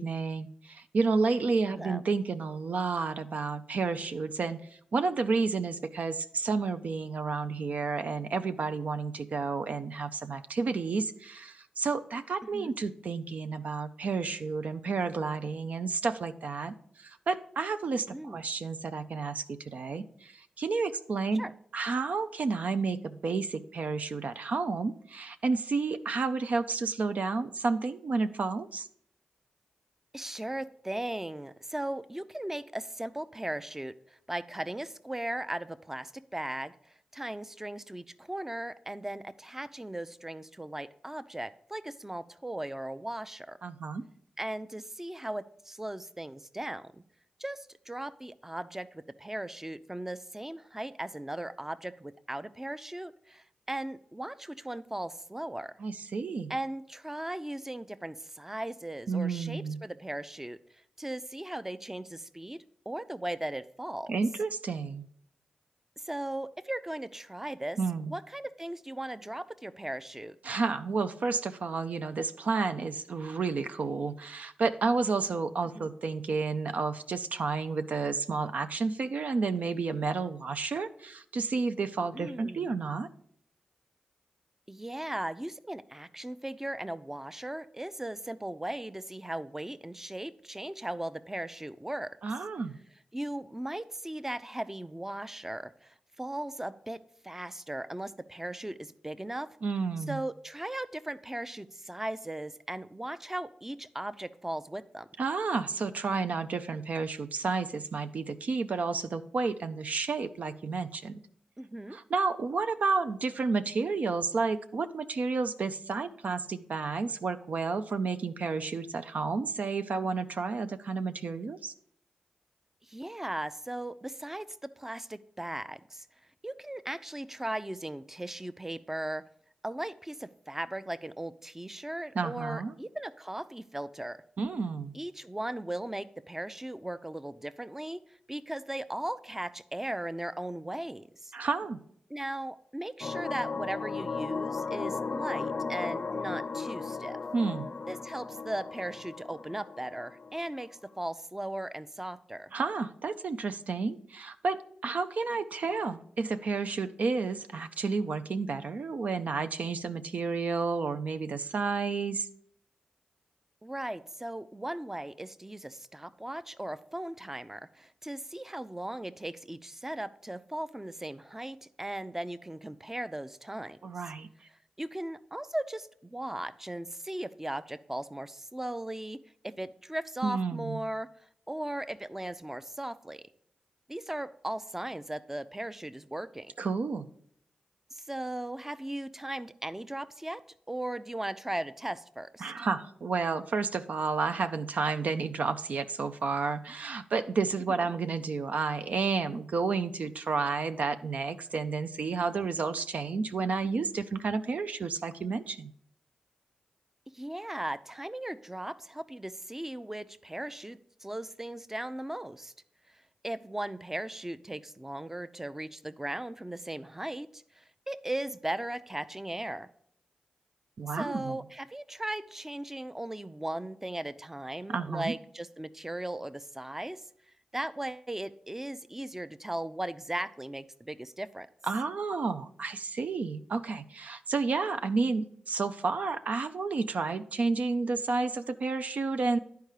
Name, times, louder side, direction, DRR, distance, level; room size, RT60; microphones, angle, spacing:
voice 1, 0.0-4.6 4.9-21.4 21.7-28.9 43.6-44.1 55.8-56.5 59.1-59.8 64.1-65.1 67.8-68.1 70.4-83.1 92.2-92.8 99.6-100.2 105.2-111.2 111.9-121.7 132.2-132.7 134.4-134.9 141.3-141.8 147.3-147.7 152.5-162.3 173.8-174.3 180.2-180.8 186.6-187.1 192.4-205.7 220.8-221.4 224.7-225.1 231.7-239.4, right 4 dB, 70° right, 9 dB, 0.5 m, -31 dB
voice 2, 18.1-18.4 21.3-21.5 30.1-43.6 44.4-46.9 47.4-55.7 56.5-60.6 61.0-64.1 66.0-67.8 68.1-70.4 75.7-75.9 82.1-82.7 84.7-92.2 93.1-97.0 97.2-99.5 100.1-105.1 111.6-112.0 122.9-126.1 126.4-129.2 129.6-134.2 134.9-141.3 142.1-147.2 147.9-150.7 151.0-152.5 163.6-173.8 174.8-181.1 181.5-183.2 183.9-186.5 187.9-190.4 190.7-192.5 197.7-197.9 207.1-212.5 212.9-219.7 220.9-227.0 227.5-231.5, right 1 dB, 15° right, 13 dB, 0.5 m, -37 dB
sound 1, 143.0-150.6, left 4 dB, 50° left, 0.4 m, -36 dB
10.5 x 4.6 x 4.9 m, 0.67 s
cardioid pair, 45°, 3 cm